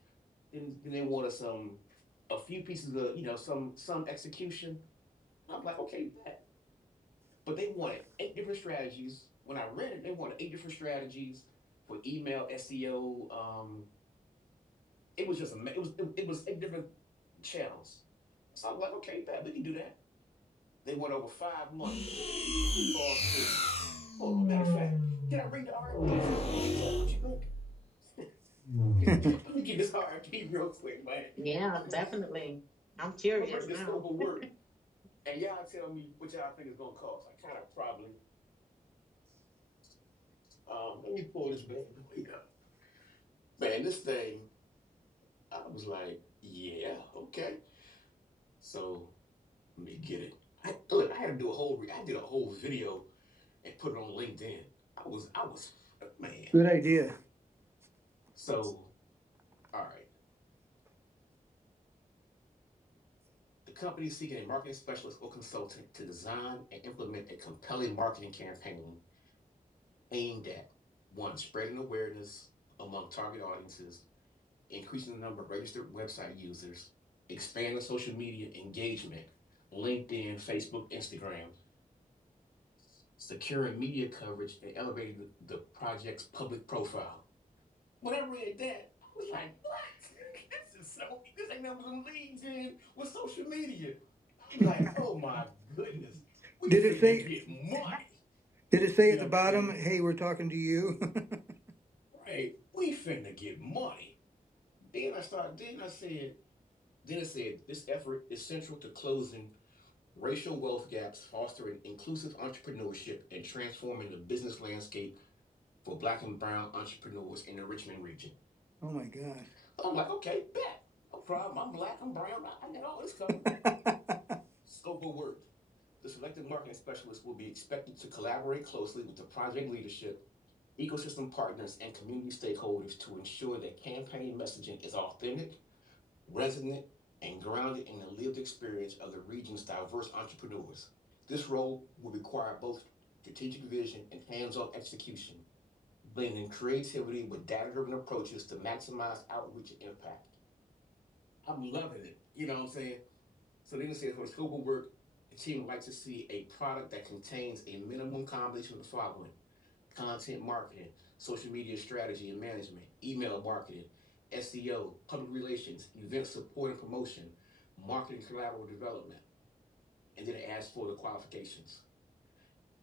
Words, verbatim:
Then, then they wanted some, a few pieces of, you know, some some execution. I'm like, okay, that. But they wanted eight different strategies. When I read it, they wanted eight different strategies for email, S E O. Um, it was just a, it was it, it was eight different channels. So I'm like, okay, that we can do that. They went over five months. Oh, matter of fact, did I bring the R M P? What you think? Let me get this R M P real quick, man. Yeah, definitely. I'm curious now. This will work. And y'all tell me what y'all think it's gonna cost. I kind of probably. Um, let me pull this baby way up. Man, this thing, I was like, yeah, okay. So let me get it. I, look, I had to do a whole. I did a whole video and put it on LinkedIn. I was, I was, man. Good idea. So, all right. The company is seeking a marketing specialist or consultant to design and implement a compelling marketing campaign aimed at, one, spreading awareness among target audiences, increasing the number of registered website users, expanding social media engagement, LinkedIn, Facebook, Instagram, securing media coverage, and elevating the, the project's public profile. When I read that, I was like, what? This is so, this ain't nothing but leads in with social media. I'm like, oh my goodness. We did it say, get money. Did it say you at the bottom, saying? Hey, we're talking to you? Right. We finna get money. Then I started, then I said, then it said, this effort is central to closing racial wealth gaps, fostering inclusive entrepreneurship, and transforming the business landscape for Black and brown entrepreneurs in the Richmond region. Oh my God. I'm like, okay, bet. No problem. I'm Black, I'm brown. I got all this coming. Scope of work. The selected marketing specialist will be expected to collaborate closely with the project leadership, ecosystem partners, and community stakeholders to ensure that campaign messaging is authentic, resonant, and grounded in the lived experience of the region's diverse entrepreneurs. This role will require both strategic vision and hands-on execution, blending creativity with data-driven approaches to maximize outreach and impact. I'm loving it, you know what I'm saying? So then it says, for the scope of work, the team would like to see a product that contains a minimum combination of the following: content marketing, social media strategy and management, email marketing, S E O, public relations, event support and promotion, marketing collaborative development. And then it asks for the qualifications.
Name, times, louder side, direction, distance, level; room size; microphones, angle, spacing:
voice 1, 0.5-1.8 2.3-4.8 5.5-6.4 7.5-11.4 11.9-13.8 15.2-16.8 17.4-18.0 18.5-19.9 20.8-22.2 22.6-23.5 24.2-27.4 28.0-28.3 29.0-31.3 31.7-32.1 33.3-34.4 35.2-38.1 40.7-42.5 42.8-43.2 43.6-44.5 45.5-46.2 46.4-48.1 48.6-49.1 49.8-54.7 55.0-56.5 58.3-58.9 59.7-60.0 63.8-69.0 70.1-70.6 71.1-72.5 72.8-74.0 74.7-76.9 77.3-79.3 79.7-81.6 82.9-87.2 88.0-94.0 94.4-96.2 96.6-98.2 99.1-99.7 102.1-104.1 104.8-106.3 107.0-115.3 115.8-118.3 119.5-120.8 121.1-123.4 124.7-125.3 126.0-130.1 130.8-135.5 135.8-136.0 136.3-136.8 137.2-140.9 141.3-142.8 143.2-145.4 146.0-150.2 151.4-153.0 153.7-154.8 155.3-159.3 159.9-169.2 170.2-171.8 172.4-172.5, left 2 dB, 75° left, 1.3 m, -40 dB
sound 1, 21.8-27.8 28.7-29.3, left 2 dB, 45° left, 0.7 m, -32 dB
voice 2, 29.1-29.4 56.5-57.2 94.5-94.9 96.7-97.2 97.9-98.0 98.7-101.2 118.8-119.5 123.4-124.4, right 1 dB, 15° right, 0.6 m, -28 dB
voice 3, 31.4-32.6 33.0-34.0, equal, ahead, 1.8 m, -35 dB
4.4 x 3.4 x 2.4 m
cardioid pair, 45°, 15 cm